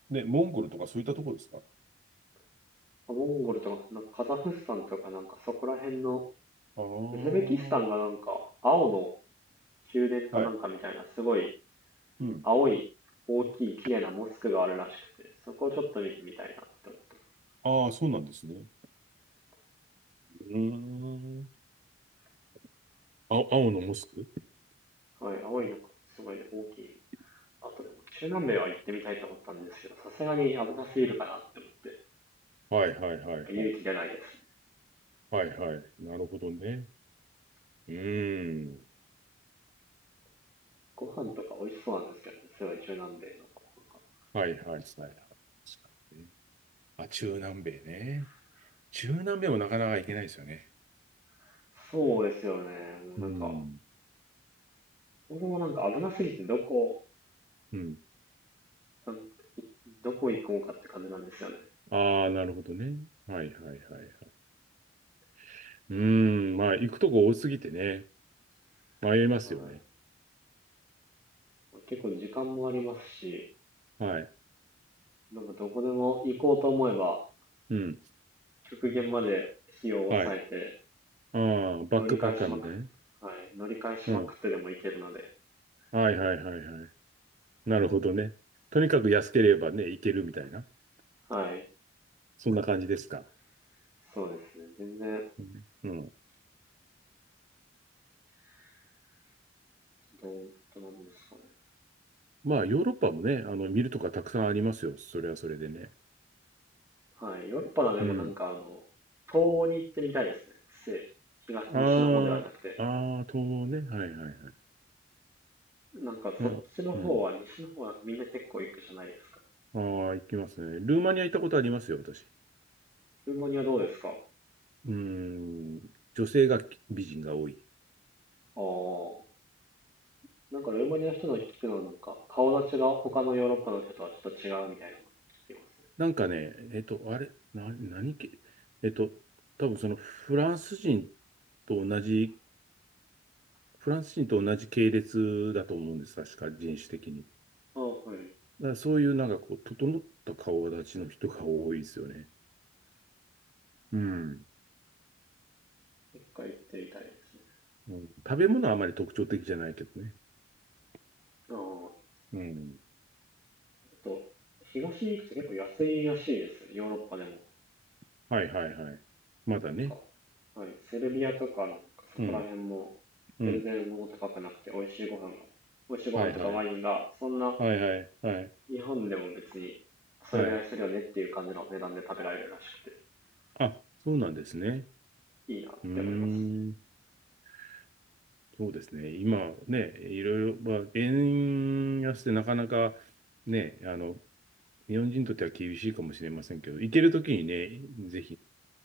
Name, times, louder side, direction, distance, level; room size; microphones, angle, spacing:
voice 1, 0.1-1.6 6.8-7.8 10.3-10.5 12.2-12.4 17.6-18.7 20.4-21.5 23.3-24.3 32.7-33.7 35.3-36.9 37.9-38.8 44.3-45.1 45.7-45.8 46.1-46.3 47.0-48.3 48.9-50.6 53.2-53.8 57.7-58.0 61.9-64.1 65.4-68.0 69.0-69.8 74.0-74.3 77.7-78.0 80.1-80.3 81.3-82.9 84.1-84.3 85.9-86.9 87.7-88.3 88.7-90.6 92.4-93.2 95.4-95.5 95.8-96.1 102.4-105.9 108.0-108.3 111.7-112.4 112.8-114.5 116.4-116.6 116.9-117.2 119.7-122.2 124.8-125.8 126.2-126.6 126.9-127.5 136.0-138.3 138.8-139.1 139.6-141.1 141.7-142.3 143.8-147.2 148.6-152.2 153.9-154.4 157.9-160.1 162.3-162.8 168.3-169.0 169.5-169.9 172.2-172.4 173.4-173.6 176.2-176.6 177.6-178.5 180.3-180.6 183.6-183.7 184.1-184.8 185.8-186.8 187.6-187.8 188.6-192.9 193.5-194.2 194.9-198.4, right 3 dB, 45° right, 0.7 m, -30 dB
voice 2, 3.1-6.2 7.1-9.1 9.8-11.5 12.4-12.8 13.3-15.0 15.5-16.5 16.8-16.9 25.2-25.8 26.1-26.9 27.3-31.9 33.5-34.3 41.0-43.3 48.2-48.4 51.7-53.5 55.3-57.0 59.1-59.2 60.0-60.6 60.9-61.6 69.5-69.7 71.9-73.4 75.3-77.2 78.6-80.7 81.9-82.6 83.2-85.3 91.3-91.6 94.1-95.2 98.6-98.7 100.2-100.5 100.8-101.2 107.2-108.8 109.3-110.4 110.7-111.0 111.4-112.7 115.9-119.3 123.3-124.2 128.6-129.2 130.5-135.0 135.5-135.6 147.7-148.3 156.3-157.1 161.5-161.9 164.0-164.2 164.6-167.4 170.6-171.8 172.1-172.9 173.5-175.4 175.9-177.6 178.7-179.7 180.2-182.9 185.5-185.6 185.9-186.3, left 1 dB, 15° right, 2.6 m, -33 dB
23.5 x 11.5 x 2.9 m
head